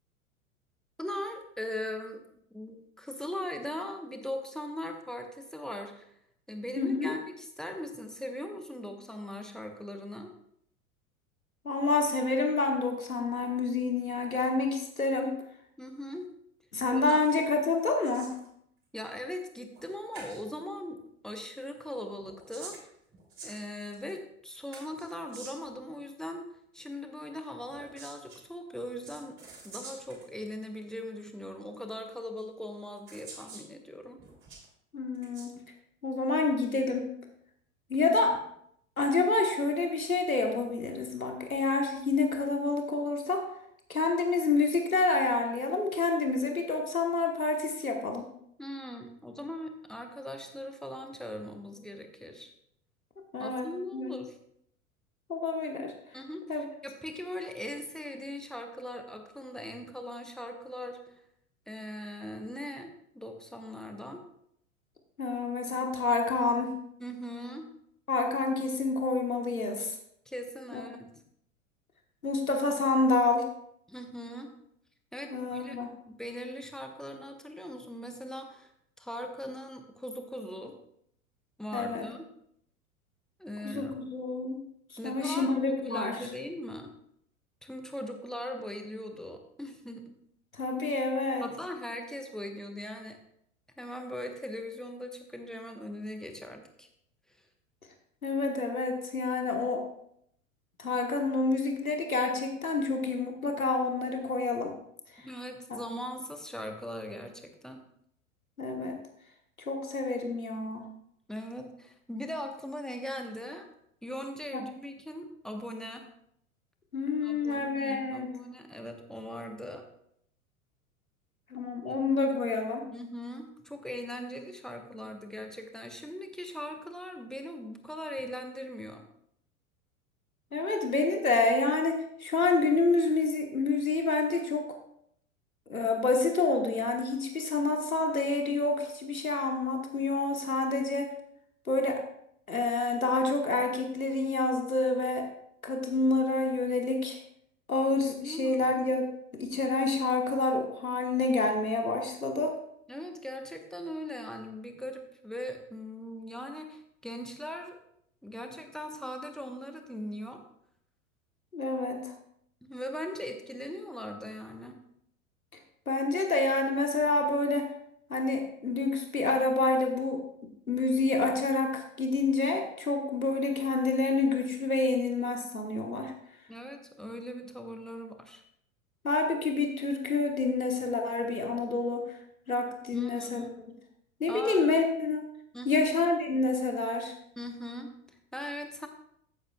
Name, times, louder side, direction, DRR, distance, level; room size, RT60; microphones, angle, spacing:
voice 1, 1.0-2.2 2.5-6.1 6.5-10.3 15.8-16.3 16.9-17.2 18.9-22.9 23.4-29.4 29.6-34.2 48.6-52.5 53.4-54.4 56.1-61.1 61.7-64.2 67.0-67.7 70.3-71.1 73.9-74.5 75.1-75.8 76.1-78.7 79.0-80.8 81.6-82.2 83.4-84.0 85.0-87.0 87.6-90.1 91.4-93.2 93.8-96.9 105.2-107.8 111.3-113.7 114.0-116.1 117.2-119.8 121.8-122.0 122.9-129.0 148.2-148.7 152.9-157.8 158.2-160.4 162.6-164.8 176.5-178.4 182.9-183.7 184.3-184.7 185.5-185.8 187.4-188.9, left 1 dB, ahead, 4 dB, 1.1 m, -40 dB
voice 2, 6.8-7.1 11.6-15.3 16.7-18.3 34.9-35.5 36.0-37.1 37.9-38.3 39.0-43.4 43.9-48.2 53.3-53.7 53.9-54.1 55.3-55.9 56.5-56.6 65.2-66.7 68.1-69.9 70.7-70.8 72.2-73.5 75.3-75.9 81.7-82.1 83.6-84.6 84.9-86.2 90.5-91.4 98.2-99.8 100.8-104.7 105.1-105.3 105.7-105.8 108.6-109.0 109.7-110.9 114.5-114.6 116.9-118.3 121.5-122.9 130.5-134.6 135.7-141.1 141.7-142.0 142.5-145.3 145.6-147.2 147.7-149.0 149.3-152.5 161.5-162.1 165.9-167.7 168.1-170.2 170.7-176.1 179.0-182.2 182.5-183.4 184.2-185.3 185.6-187.1, left 3 dB, 90° left, 3 dB, 1.3 m, -28 dB
sound 1, 17.1-17.5 17.8-18.5 19.7-19.9 20.1-20.4 22.2-24.1 24.7-25.7 27.7-28.4 29.0-30.3 31.2-31.3 32.4-32.5 33.1-33.7 34.2-34.7 35.1-35.5, right 4 dB, 30° right, 3.1 m, -47 dB
14.5 x 7.9 x 2.3 m, 0.71 s
figure-of-eight pair, 90°, 41 cm